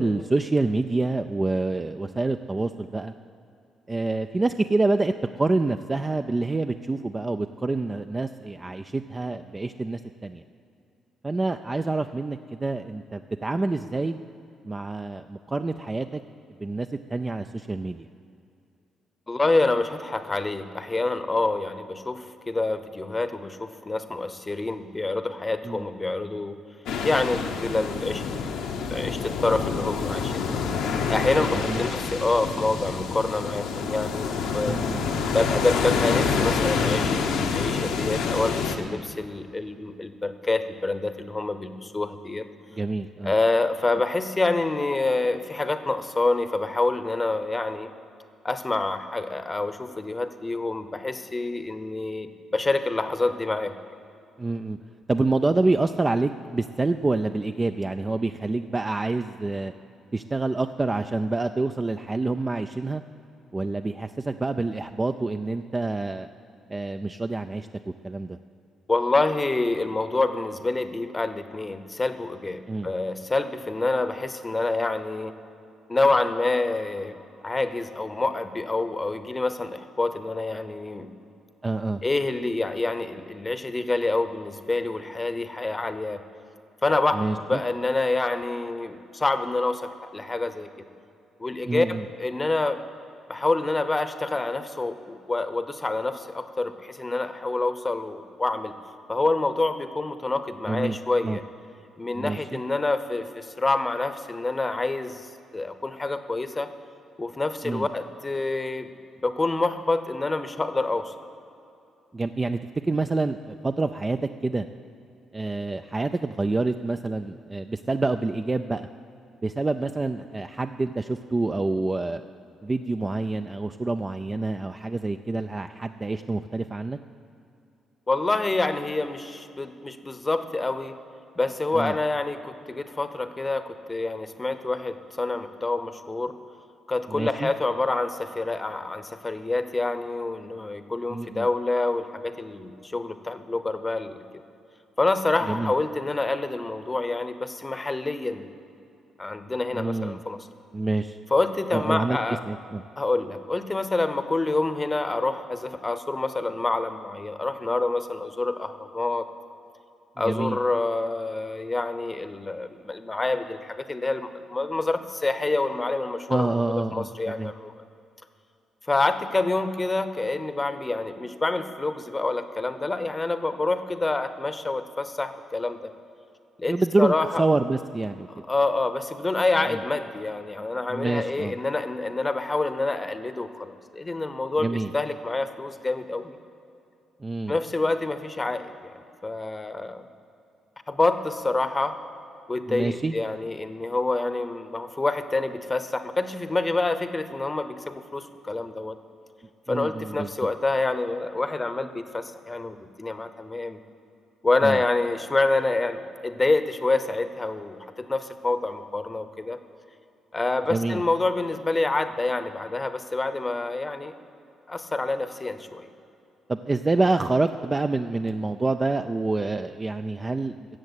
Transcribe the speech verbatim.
السوشيال ميديا ووسائل التواصل بقى، آآ في ناس كتيرة بدأت تقارن نفسها باللي هي بتشوفه بقى، وبتقارن ناس عيشتها بعيشة الناس التانية. فأنا عايز أعرف منّك كده أنت بتتعامل إزاي مع مقارنة حياتك بالناس التانية على السوشيال ميديا؟ والله أنا مش هاضحك عليك، أحيانًا آه، يعني باشوف كده فيديوهات وباشوف ناس مؤثرين بيعرضوا حياتهم إمم. وبيعرضوا يعني كده العيش عيشة الترف اللي هم عايشينها. أحيانًا باحط نفسي آه في موضع مقارنة معاهم يعني، وبابقى ب بابقى نفسي مثلًا أعيش العيشة ديّة أو ألبس اللبس ال ال الماركات البراندات اللي هم بيلبسوها ديّة. جميل، آه. آآ، فباحس يعني إن في حاجات ناقصاني، فباحاول إن أنا يعني أسمع ح أو أشوف فيديوهات ليهم، باحس إني باشارك اللحظات دي معاهم يعني. إمم، إمم. طب والموضوع ده بيأثّر عليك بالسلب والّا بالإيجاب؟ يعني هو بيخلّيك بقى عايز آه، تشتغل أكتر عشان بقى توصل للحياة اللي هم عايشينها، والّا بيحسّسك بقى بالإحباط وإن أنت آآ مش راضي عن عيشتك والكلام ده؟ والله الموضوع بالنسبة لي بيبقى الاتنين سلب وإيجاب. إمم، آآ، السلب في إن أنا باحس إن أنا يعني نوعًا ما عاجز أو مُعب أو أو ييجي لي مثلًا إحباط إن أنا يعني آه، آه. إيه اللي يع يعني ال العيشة دي غالية أوي بالنسبة لي والحياة دي حياة عالية، فأنا باحبط ماشي. بقى إن أنا يعني صعب إن أنا أوصل ح لحاجة زي كده. إمم، والإيجاب إمم. إن أنا باحاول إن أنا بقى أشتغل على نفسي و وأدوس على نفسي أكتر بحيث إن أنا أحاول أوصل وأعمل. فهو الموضوع بيكون متناقض معايا جميل، آه. شوية، من ناحية ماشي. إن أنا في في صراع مع نفسي إن أنا عايز أكون حاجة كويسة، وفي نفس إمم. الوقت باكون مُحبَط إن أنا مش هاقدر أوصل. جم يعني تفتكر مثلًا فترة في حياتك كده آآ حياتك اتغيّرت مثلًا آآ بالسلب أو بالإيجاب بقى، بسبب مثلًا آآ حد أنت شُفته أو آه، فيديو معيّن أو صورة معيّنة أو حاجة زي كده لحد عيشته مختلفة عنّك؟ والله يعني هي مش ب مش بالضبط أوي، بس هو إمم. أنا يعني كنت جيت فترة كده كنت يعني سمعت واحد صانع محتوى مشهور، كانت كل ماشي. حياته عبارة عن سفرا عن سفريات يعني، وإنه كل يوم إمم، في إمم. دولة والحاجات الشغل بتاع البلوجر بقى اللي كده. فأنا الصراحة جميل. حاولت إن أنا أقلد الموضوع يعني بس محليًا، عندنا هنا مثلًا إمم. في مصر. ماشي. فقُلت طب ما وعملت إيه ساعتها؟ آه. هاقول لك، قُلت مثلًا ما كل يوم هنا أروح أزف أزور مثلًا معلم معيّن، أروح النهارده مثلًا أزور الأهرامات، جميل. أزور آه، يعني ال المعابد، الحاجات اللي هي الم الم المزارات السياحية والمعالم آه، المشهورة الموجودة آه، في آه، آه. مصر يعني تمام. عمومًا. فقعدت كام يوم كده كإني باعم يعني مش باعمل vlogs بقى ولا الكلام ده، لأ يعني أنا ب باروح كده أتمشى وأتفسح والكلام ده. لقيت بتزور الصراحة وتتصور بس يعني وكده. آه، آه، بس بدون أي عائد إمم. مادي يعني، يعني أنا عاملها ماشي، إيه، آه. إن أنا إن إن أنا باحاول إن أنا أقلّده وخلاص. لقيت إن الموضوع جميل. بيستهلك معايا فلوس جامد أوي، في إمم. نفس الوقت ما فيش عائد يعني، فأحبطت الصراحة واتضايقت ماشي. يعني إن هو يعني ما هو في واحد تاني بيتفسّح، ما كانش في دماغي بقى فكرة إن هُم بيكسبوا فلوس والكلام دوّة. فأنا إمم، قُلت في إمم. نفسي بالضبط. وقتها يعني واحد عمّال بيتفسّح يعني والدنيا معاه تمام، وأنا آه. يعني اشمعنى أنا يعني اتضايقت شوية ساعتها وحطيت نفسي في موضع مقارنة وكده. آآ بس جميل. الموضوع بالنسبة لي عدّى يعني بعدها، بس بعد ما يعني أثّر عليَّ نفسيًا شوية. طب إزاي بقى خرجت بقى من من الموضوع ده، ويعني هل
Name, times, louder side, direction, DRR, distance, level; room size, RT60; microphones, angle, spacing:
voice 1, 0.0-3.1 3.9-10.4 11.2-14.2 14.7-16.2 16.6-18.1 25.6-25.8 31.5-31.8 34.7-35.0 42.7-43.3 54.4-54.8 55.1-59.7 60.1-63.0 63.5-66.3 66.7-67.7 68.0-68.4 72.7-72.9 81.6-82.0 87.1-87.6 91.7-92.0 100.7-101.0 101.2-101.4 102.2-102.6 107.6-107.9 112.1-112.6 112.9-114.7 115.3-118.9 119.4-122.2 122.6-127.0 131.7-131.9 137.1-137.5 141.1-141.5 145.5-145.7 149.7-150.2 150.7-151.2 151.7-152.2 152.5-152.8 160.2-160.6 166.3-167.5 176.7-178.3 179.7-179.8 180.9-181.5 184.6-184.9 187.2-187.6 192.7-193.1 199.7-200.3 204.6-204.8 210.7-211.0 216.5-220.6, right 3 dB, 25° right, 8 dB, 0.4 m, -27 dB
voice 2, 19.3-26.6 27.0-28.5 28.9-30.6 31.1-34.8 35.3-42.5 43.2-47.9 48.4-53.7 68.9-75.3 75.9-77.2 77.4-81.1 82.0-86.2 86.8-90.7 91.4-92.8 93.3-98.7 99.1-101.4 102.0-106.7 107.2-108.9 109.2-111.1 128.1-131.0 131.4-136.3 136.9-144.2 145.0-148.4 149.2-150.5 151.3-152.5 153.0-159.3 160.2-166.5 166.9-167.7 168.9-175.9 176.6-177.4 178.3-186.3 187.5-188.9 189.2-190.1 190.9-192.0 192.5-199.0 199.7-203.8 204.4-209.6 210.3-214.1 214.7-215.9, left 2 dB, 20° left, 11 dB, 0.8 m, -27 dB
sound 1, 26.9-38.8, left 5 dB, 90° left, 1.1 m, -27 dB
14.0 x 7.5 x 8.1 m, 2.6 s
cardioid pair, 90°, 0 cm